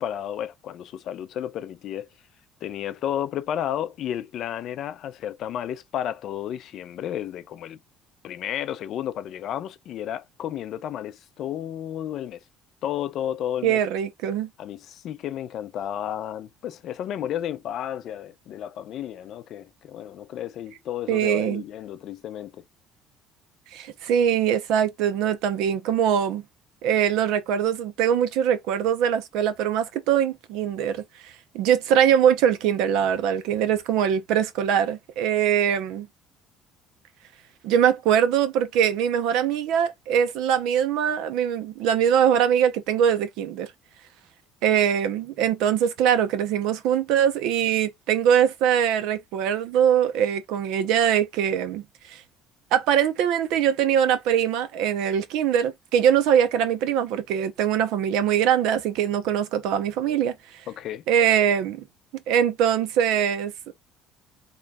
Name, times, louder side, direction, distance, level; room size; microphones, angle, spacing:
voice 1, 0.0-2.1 2.6-7.8 8.2-12.4 12.8-13.8 14.6-22.6 60.7-61.0, left 10 dB, 45° left, 0.4 m, -32 dB
voice 2, 13.6-14.5 21.1-21.6 23.7-26.4 26.8-36.1 37.6-43.7 44.6-52.2 52.7-60.4 61.1-61.8 62.3-63.5, right 9 dB, 75° right, 0.7 m, -22 dB
3.1 x 2.3 x 4.0 m
cardioid pair, 175°, 0 cm